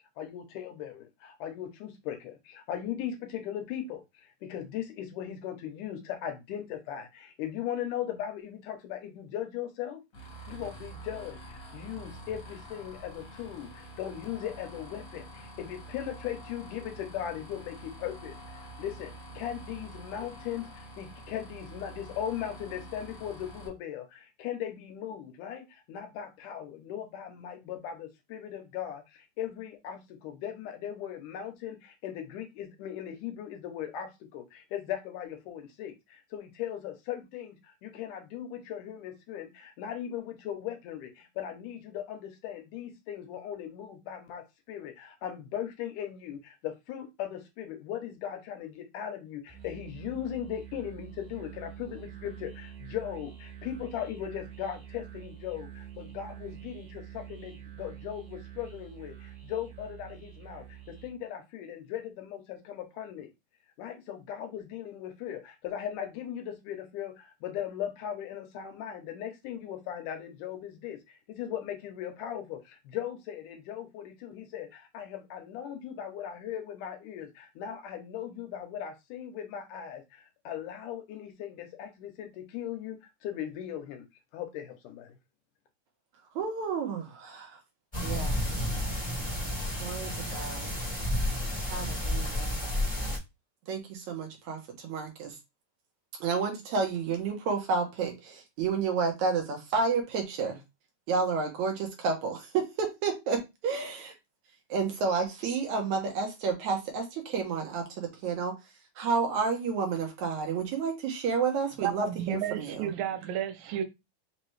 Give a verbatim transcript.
Are you a talebearer? Are you a truce breaker? Are you these particular people? Because this is what he's going to use to identify. If you want to know, the Bible even talks about if you judge yourself, you won't be judged. Use everything as a tool. Don't use it as a weapon. If it penetrates you, give it to God and he'll make it perfect. Listen, can these mountains, be, can these, this old mountain that stand before Zerubbabel, can they be moved, right? Not by power, nor by might, but by the Spirit of God. Every obstacle, that, that word mountain in the Greek, is, I mean, in the Hebrew is the word obstacle. That's Zechariah four and six. So he tells us certain things you cannot do with your human strength, not even with your weaponry. But I need you to understand these things will only move by my Spirit. I'm bursting in you the fruit of the Spirit. What is God trying to get out of you? That he's using the enemy to do it. Can I prove it with scripture? Job. People thought he was just God testing Job, but God was getting to something that Job was struggling with. Job uttered out of his mouth, the thing that I feared and dreaded the most has come upon me. Right? So God was dealing with fear. Because I have not given you the spirit of fear, but that of love, power, and a sound mind. The next thing you will find out in Job is this. This is what makes it real powerful. Job said in Job forty-two, he said, I have I known you by what I heard with my ears. Now I know you by what I've seen with my eyes. Allow anything that's actually sent to kill you to reveal him. I hope that helps somebody. Ooh. Yeah. Glory to God. Hallelujah. Thank you so much, Prophet Tamarcus. And I want to tell you, your new profile pic, you and your wife, that is a fire picture. Y'all are a gorgeous couple. And so I see uh, Mother Esther, Pastor Esther came on up to the piano. How are you, woman of God? And would you like to share with us? We'd love to hear from you. God bless you.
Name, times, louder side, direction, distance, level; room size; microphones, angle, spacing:
voice 1, 0.2-10.0 10.5-63.3 63.8-84.1 84.3-85.2, left 10 dB, 75° left, 2.2 m, -38 dB
sound 1, 10.1-23.7, right 1 dB, 40° left, 1.4 m, -47 dB
Musical instrument, 49.5-61.2, right 10 dB, 35° right, 1.7 m, -46 dB
voice 2, 86.4-87.6 88.0-88.6 89.8-90.7 91.7-92.6 93.7-95.4 96.2-100.6 101.1-104.1 104.7-108.5 109.0-112.9, right 5 dB, 70° right, 2.2 m, -31 dB
sound 2, 87.9-93.2, left 1 dB, 15° left, 1.0 m, -31 dB
voice 3, 111.8-113.9, right 9 dB, 85° right, 2.4 m, -32 dB
5.5 x 2.8 x 3.1 m
omnidirectional pair, 3.9 m